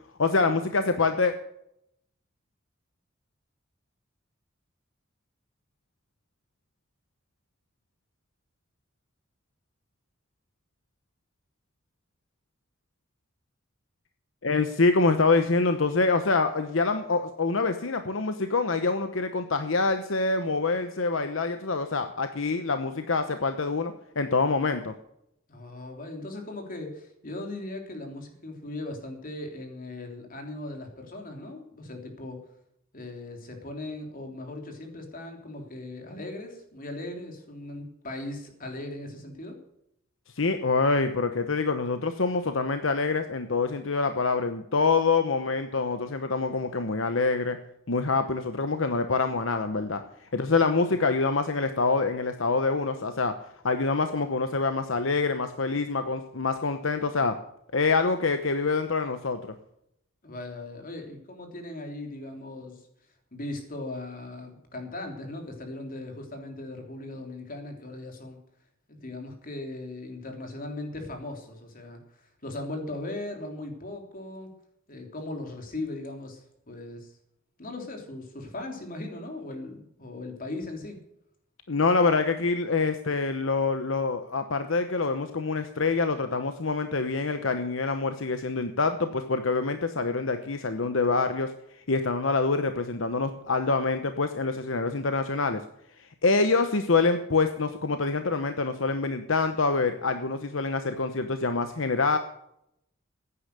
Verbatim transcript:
O sea, la música hace parte... Eh, sí, como estaba diciendo, entonces, o sea, ya la- o, o una vecina pone un musicón, ahí ya uno quiere contagiarse, moverse, bailar, ya tú sabes, o sea, aquí la música hace parte de uno en todo momento. Ah, vale, entonces como que yo diría que la música influye bastante en el ánimo de las personas, ¿no? O sea, tipo, eh, se ponen, o mejor dicho, siempre están como que alegres, muy alegres, un país alegre en ese sentido. Sí, ay, pero ¿qué te digo? Nosotros somos totalmente alegres en todo el sentido de la palabra, en todo momento, nosotros siempre estamos como que muy alegres, muy happy, nosotros como que no le paramos a nada, en verdad. Entonces la música ayuda más en el estado, en el estado de uno, o sea, ayuda más como que uno se vea más alegre, más feliz, más, con- más contento, o sea, es algo que, que vive dentro de nosotros. Vale, vale. Oye, ¿y cómo tienen ahí, digamos, visto a cantantes, ¿no? Que salieron de justamente de República Dominicana, que ahora ya son, digamos que internacionalmente famosos. O sea, los han vuelto a ver, van muy poco. Eh, ¿cómo los recibe, digamos, pues, no lo sé, sus, sus fans, imagino, ¿no? O el, o el país en sí. No, la verdad que aquí, este, lo, lo, aparte de que lo vemos como una estrella, lo tratamos sumamente bien, el cariño y el amor sigue siendo intacto, pues porque obviamente salieron de aquí, salieron de barrios y están dando a la dura y representándonos arduamente, pues, en los escenarios internacionales. Ellos sí suelen, pues, nos- como te dije anteriormente, no suelen venir tanto a ver, algunos sí suelen hacer conciertos ya más generales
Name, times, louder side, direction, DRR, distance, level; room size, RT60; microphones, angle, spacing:
voice 1, 0.2-1.3 14.4-24.9 40.4-47.6 47.9-53.3 53.6-57.4 57.7-59.4 81.7-91.5 91.9-95.6 96.0-102.2, left 3 dB, 75° left, 8 dB, 1.0 m, -26 dB
voice 2, 25.5-32.4 32.9-39.6 60.2-62.8 63.3-68.4 68.9-74.5 74.9-76.4 76.7-77.1 77.6-81.0, left 2 dB, 45° left, 3 dB, 3.4 m, -38 dB
15.5 x 9.7 x 6.7 m, 0.76 s
head